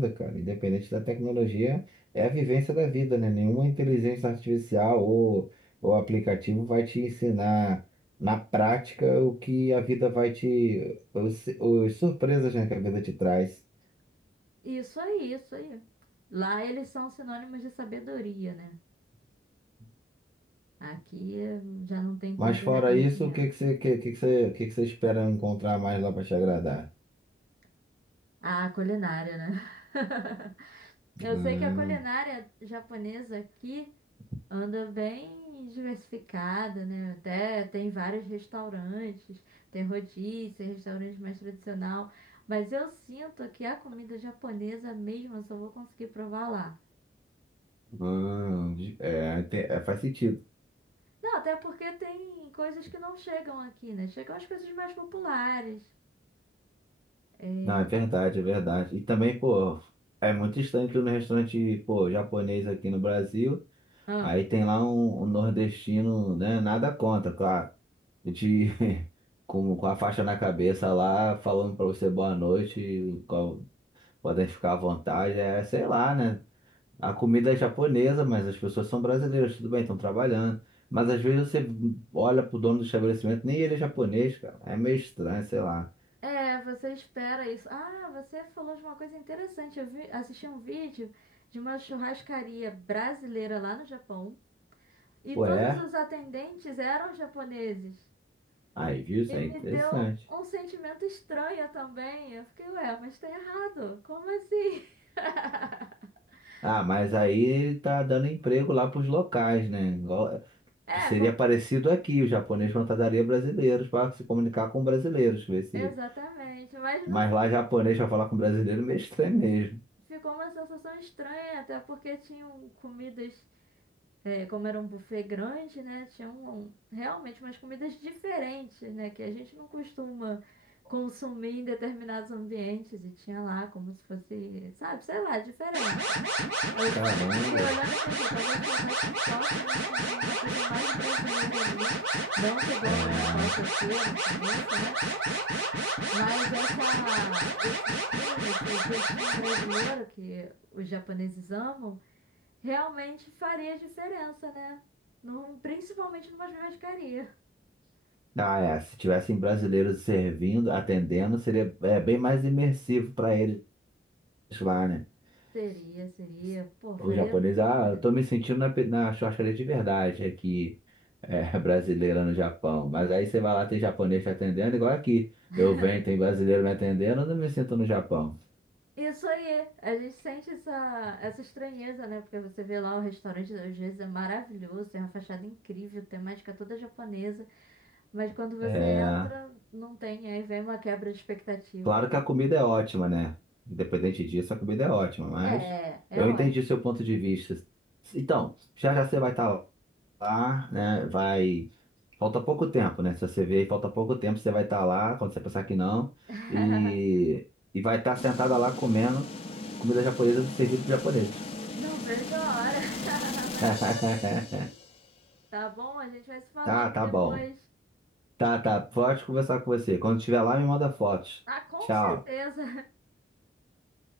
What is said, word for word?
cara. Independente da tecnologia, é a vivência da vida, né? Nenhuma inteligência artificial ou, ou aplicativo vai te ensinar na prática o que a vida vai te. Os, os surpresas, né, que a vida te traz. Isso aí, isso aí. Lá eles são sinônimos de sabedoria, né? Aqui eh, já não tem Mas tanto fora negócio isso, de. o que que você, que, que que você, o que que você espera encontrar mais lá para te agradar? Ah, culinária, né? Eu sei que a Hum, culinária japonesa aqui anda bem diversificada, né? Até tem vários restaurantes, tem rodízio, restaurante mais tradicional, mas eu sinto que a comida japonesa mesmo eu só vou conseguir provar lá. hum, é, te- é, faz sentido. Não, até porque tem coisas que não chegam aqui, né? Chegam as coisas mais populares. Não, é É, verdade, é verdade. E também, pô, é muito estranho no restaurante, pô, japonês aqui no Brasil. ah, Aí tem lá um, um nordestino, né? Nada contra, claro. A gente com, com a faixa na cabeça lá, falando pra você boa noite, qual- podem ficar à vontade. É, sei lá, né? A comida é japonesa, mas as pessoas são brasileiras, tudo bem, estão trabalhando. Mas às vezes você olha pro dono do estabelecimento, nem ele é japonês, cara. É meio estranho, sei lá. É, você espera isso. Ah, você falou de uma coisa interessante. Eu vi, assisti um vídeo de uma churrascaria brasileira lá no Japão e todos Ué, os atendentes eram japoneses. aí, viu? Isso E é me deu interessante. um sentimento estranho também. Eu fiquei, ué, mas tá errado. Como assim? Ah, mas aí tá dando emprego lá pros locais, né? Igual- É, seria por- parecido aqui, o japonês plantadaria brasileiros para se comunicar com brasileiros. Ver se... exatamente. Mas no Mas lá japonês para falar com brasileiro é meio estranho mesmo. ficou uma sensação estranha, até porque tinham comidas, é, como era um buffet grande, né? Tinham um- realmente umas comidas diferentes, né? Que a gente não costuma consumir em determinados ambientes e tinha lá como se fosse, sabe, sei lá, diferente. Eu fiquei Caramba. olhando e pensei, talvez fosse uma coisa mais brasileira ali, não que igual a gente É, gosta aqui, no começo, né? Mas essa, esse estilo, esse jeitinho brasileiro que os japoneses amam, realmente faria diferença, né? Num, principalmente numa churrascaria. ah, é. Se tivessem brasileiros servindo, atendendo, seria é, bem mais imersivo para eles lá, né? Seria, seria, pô, O faria japonês, muita ah, eu tô diferença. me sentindo na, pe- na churrascaria de verdade aqui, é, brasileira no Japão. Mas aí você vai lá, tem japonês te atendendo, igual aqui. Eu venho, tem brasileiro me atendendo, eu não me sinto no Japão. Isso aí, a gente sente essa, essa estranheza, né? Porque você vê lá o restaurante, às vezes é maravilhoso, tem uma fachada incrível, temática toda japonesa, mas quando você É, entra, não tem, aí vem uma quebra de expectativa. claro que a comida é ótima, né? Independente disso, a comida é ótima, mas É, é eu entendi o ótimo. seu ponto de vista. Então, já já você vai estar lá, né? Vai. Falta pouco tempo, né? Se você ver, falta pouco tempo, você vai estar lá, quando você pensar que não, e, e vai estar sentada lá comendo comida japonesa do serviço japonês. Não vejo a hora. Mas é isso. Tá bom? A gente vai se Tá, falando tá bom. depois. Tá, tá. Pode conversar com você. Quando estiver lá, me manda fotos. Ah, com Tchau. certeza.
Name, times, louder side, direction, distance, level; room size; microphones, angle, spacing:
voice 1, 0.0-1.8 2.1-5.4 5.8-7.8 8.2-13.5 22.4-26.8 31.3-32.0 48.0-50.4 57.6-59.8 60.2-63.6 64.2-67.7 68.2-69.0 69.5-73.6 74.2-76.4 77.0-80.6 80.9-85.8 95.4-95.8 98.8-100.1 106.6-110.4 111.1-115.9 117.1-119.7 137.0-137.7 142.8-143.5 158.3-163.6 164.5-165.0 167.0-170.7 171.3-175.3 175.6-178.3 188.6-189.3 191.9-193.3 193.7-195.6 196.2-197.6 198.1-198.5 198.8-199.6 200.2-201.6 202.2-206.1 206.5-207.4 207.7-209.3 209.8-211.4 213.6-214.7 216.7-217.4 218.4-221.4 221.9-222.2, right 1 dB, 25° right, 1.2 m, -26 dB
voice 2, 14.6-15.9 16.3-18.7 20.8-23.5 28.4-30.9 31.2-33.9 34.5-46.7 51.2-55.8 57.4-57.9 64.1-64.4 86.2-91.3 91.5-94.4 95.2-97.9 99.3-106.7 110.9-111.3 115.7-117.2 120.1-123.4 124.2-130.5 130.9-136.1 136.7-141.9 142.4-145.0 146.1-152.0 152.6-154.8 155.2-157.3 165.5-167.5 167.8-168.0 175.5-175.9 179.0-187.8 188.1-192.0 195.4-196.5 206.3-207.0 211.8-214.8 215.5-217.5 221.5-222.8, right 2 dB, 55° right, 1.2 m, -35 dB
sound 1, 135.7-149.9, right 2 dB, 75° right, 2.1 m, -30 dB
sound 2, 208.1-215.0, left 2 dB, 35° left, 0.5 m, -37 dB
7.3 x 3.9 x 3.3 m
head